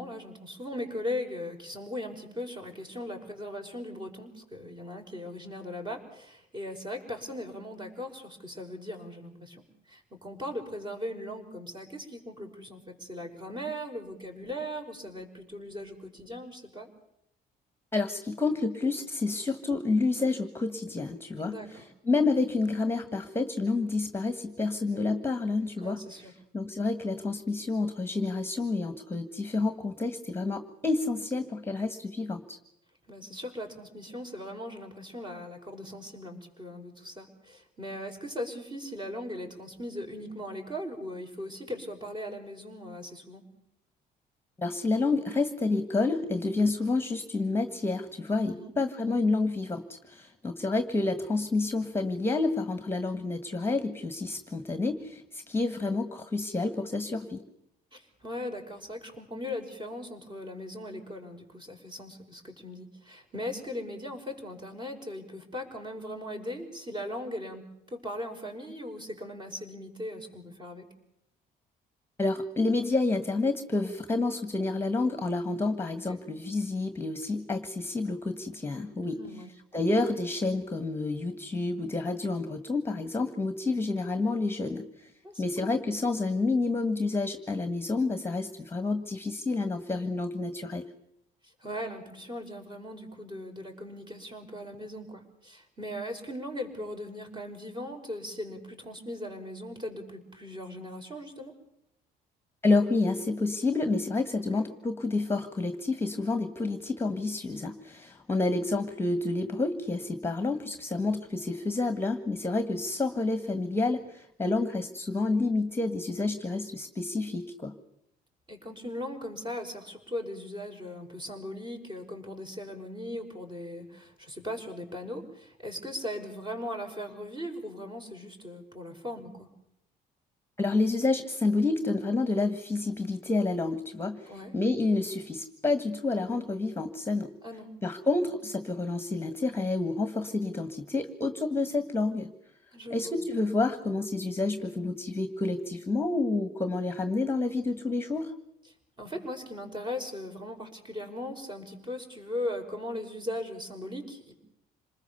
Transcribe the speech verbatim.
Là, j'entends souvent mes collègues euh, qui s'embrouillent un petit peu sur la question de la préservation du breton, parce qu'il y en a un qui est originaire de là-bas, et euh, c'est vrai que personne n'est vraiment d'accord sur ce que ça veut dire, hein, j'ai l'impression. Donc quand on parle de préserver une langue comme ça, qu'est-ce qui compte le plus en fait? C'est la grammaire, le vocabulaire, ou ça va être plutôt l'usage au quotidien, je sais pas. Alors, ce qui compte le plus, c'est surtout l'usage au quotidien, tu vois. D'accord, Même avec une grammaire parfaite, une langue disparaît si personne ne la parle, hein, tu ouais, vois. c'est sûr. Donc, c'est vrai que la transmission entre générations et entre différents contextes est vraiment essentielle pour qu'elle reste vivante. Bah, c'est sûr que la transmission, c'est vraiment, j'ai l'impression, la, la corde sensible un petit peu hein, de tout ça. Mais euh, est-ce que ça suffit si la langue elle est transmise uniquement à l'école, ou euh, il faut aussi qu'elle soit parlée à la maison euh, assez souvent? Alors, si la langue reste à l'école, elle devient souvent juste une matière, tu vois, et pas vraiment une langue vivante. Donc, c'est vrai que la transmission familiale va rendre la langue naturelle et puis aussi spontanée, ce qui est vraiment crucial pour sa survie. Ouais, d'accord, c'est vrai que je comprends mieux la différence entre la maison et l'école, hein, du coup, ça fait sens euh, ce que tu me dis. Mais est-ce que les médias, en fait, ou Internet, euh, ils peuvent pas quand même vraiment aider si la langue, elle est un peu parlée en famille, ou c'est quand même assez limité à ce qu'on peut faire avec? Alors, les médias et Internet peuvent vraiment soutenir la langue en la rendant, par exemple, visible et aussi accessible au quotidien. Oui. Hmm, ouais. D'ailleurs, des chaînes comme euh, YouTube ou des radios en breton, par exemple, motivent généralement les jeunes. Ouais, Mais c'est c'est cool. vrai que sans un minimum d'usage à la maison, bah, ça reste vraiment difficile hein, d'en faire une langue naturelle. Ouais, l'impulsion, elle vient vraiment du coup de, de la communication un peu à la maison, quoi. Mais euh, est-ce qu'une langue, elle peut redevenir quand même vivante euh, si elle n'est plus transmise à la maison, peut-être depuis plusieurs générations, justement? Alors oui, hein, c'est possible, mais c'est vrai que ça demande beaucoup d'efforts collectifs et souvent des politiques ambitieuses, hein. On a l'exemple de l'hébreu qui est assez parlant puisque ça montre que c'est faisable, hein, mais c'est vrai que sans relais familial, la langue reste souvent limitée à des usages qui restent spécifiques, quoi. Et quand une langue comme ça, elle sert surtout à des usages euh, un peu symboliques, euh, comme pour des cérémonies ou pour des, je sais pas, sur des panneaux, est-ce que ça aide vraiment à la faire revivre ou vraiment c'est juste euh, pour la forme, quoi? Alors les usages symboliques donnent vraiment de la visibilité à la langue, tu vois, Ouais. mais ils ne suffisent pas du tout à la rendre vivante, ça non. Ah non, Par contre, ça peut relancer l'intérêt ou renforcer l'identité autour de cette langue. je Est-ce vois. que tu veux voir comment ces usages peuvent motiver collectivement ou comment les ramener dans la vie de tous les jours? En fait, moi, ce qui m'intéresse euh, vraiment particulièrement, c'est un petit peu, si tu veux, euh, comment les usages symboliques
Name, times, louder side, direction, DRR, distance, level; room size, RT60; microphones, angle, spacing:
voice 1, 0.0-16.9 21.4-21.8 25.8-26.3 33.1-43.4 48.4-48.7 49.0-49.2 57.9-67.7 67.9-70.9 75.9-76.2 79.0-79.5 85.2-85.8 91.6-101.5 104.6-104.7 108.4-108.5 118.5-129.5 134.3-134.5 137.4-137.7 142.7-143.1 149.0-154.4, left 1 dB, 25° right, 4 dB, 5.5 m, -39 dB
voice 2, 17.9-21.6 22.0-32.6 44.6-57.4 72.2-79.2 79.7-85.1 85.4-90.8 102.6-117.7 130.6-137.3 137.8-142.3 142.9-148.3, left 3 dB, 15° left, 10 dB, 1.6 m, -29 dB
27.5 x 20.5 x 7.0 m, 0.80 s
cardioid pair, 110°, 17 cm